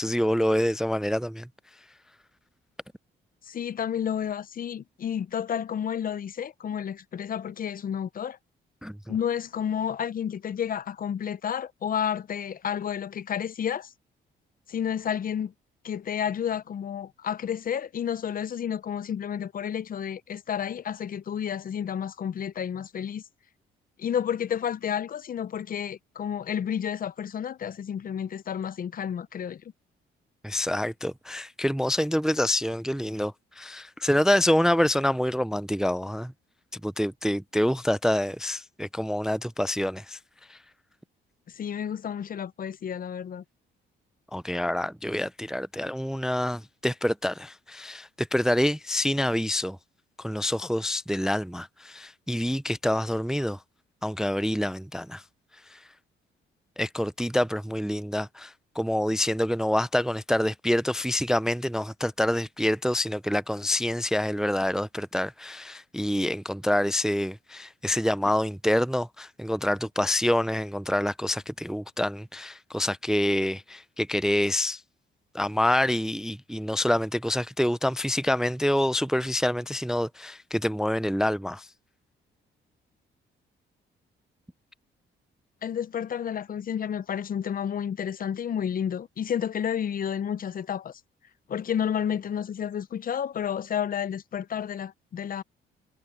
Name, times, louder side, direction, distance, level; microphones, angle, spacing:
voice 1, 0.0-1.5 8.8-9.0 30.4-36.3 36.7-40.2 40.5-40.6 44.3-49.8 50.2-53.6 54.0-55.2 55.7-55.8 56.8-74.8 75.3-81.7, left 1 dB, 5° right, 0.4 m, -27 dB
voice 2, 3.5-8.4 9.1-13.9 14.7-15.5 15.8-23.2 24.0-29.6 41.5-43.4 85.6-91.0 91.5-95.4, left 8 dB, 45° left, 0.6 m, -31 dB
cardioid pair, 90°, 20 cm